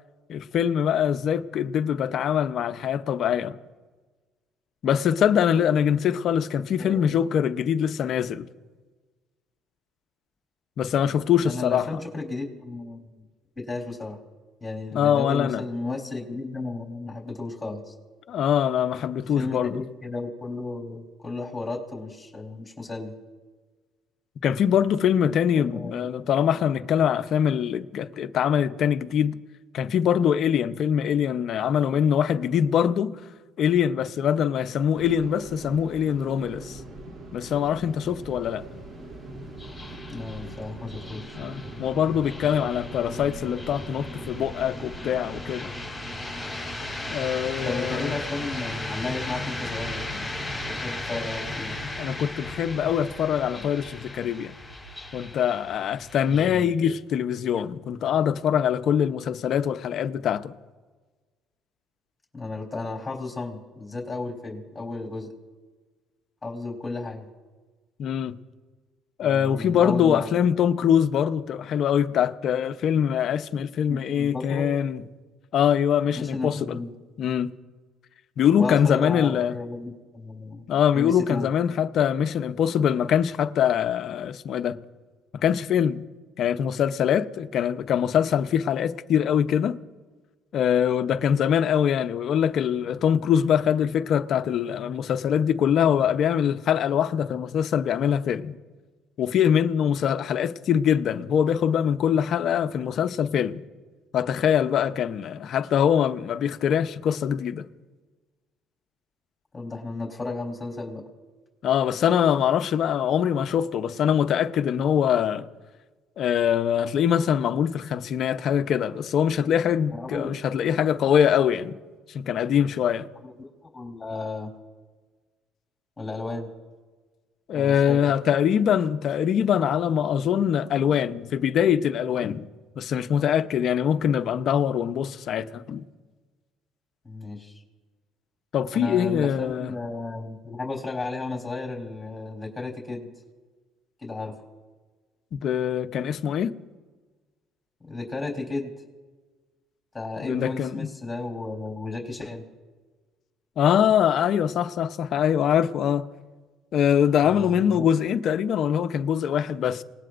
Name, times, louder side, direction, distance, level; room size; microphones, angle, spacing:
voice 1, 0.3-3.6 4.8-8.5 10.8-11.9 14.9-15.6 18.3-19.8 24.4-29.4 29.7-33.2 33.6-36.8 37.3-38.6 41.4-45.7 47.1-48.2 52.0-54.5 55.1-60.5 68.0-68.3 69.2-75.0 75.5-76.8 77.2-77.5 78.4-79.5 80.7-84.8 85.3-86.0 86.4-89.8 90.5-98.6 99.2-103.6 104.1-107.7 111.6-115.5 116.2-121.8 122.1-123.1 127.5-132.5 132.8-135.8 138.5-139.7 145.4-146.6 150.2-150.9 153.6-156.0 156.7-159.8, left 8 dB, 60° left, 0.7 m, -23 dB
voice 2, 6.8-7.1 11.5-13.2 13.6-14.2 14.6-17.9 19.4-23.1 25.5-26.1 40.1-41.4 47.6-50.3 50.6-51.7 56.3-56.7 62.3-65.3 66.4-67.3 69.2-70.3 73.9-74.7 76.1-76.9 78.5-80.6 80.9-81.5 109.5-111.0 119.9-120.3 123.2-124.5 126.0-126.5 127.5-128.0 137.0-137.6 138.7-143.1 144.0-144.3 147.8-148.7 149.9-152.4 157.2-157.9, left 3 dB, 20° left, 3.8 m, -34 dB
sound 1, 34.9-45.4, right 2 dB, 50° right, 2.9 m, -42 dB
sound 2, 37.7-56.6, left 1 dB, ahead, 7.1 m, -36 dB
28.5 x 19.5 x 2.6 m
supercardioid pair, 80°, 0 cm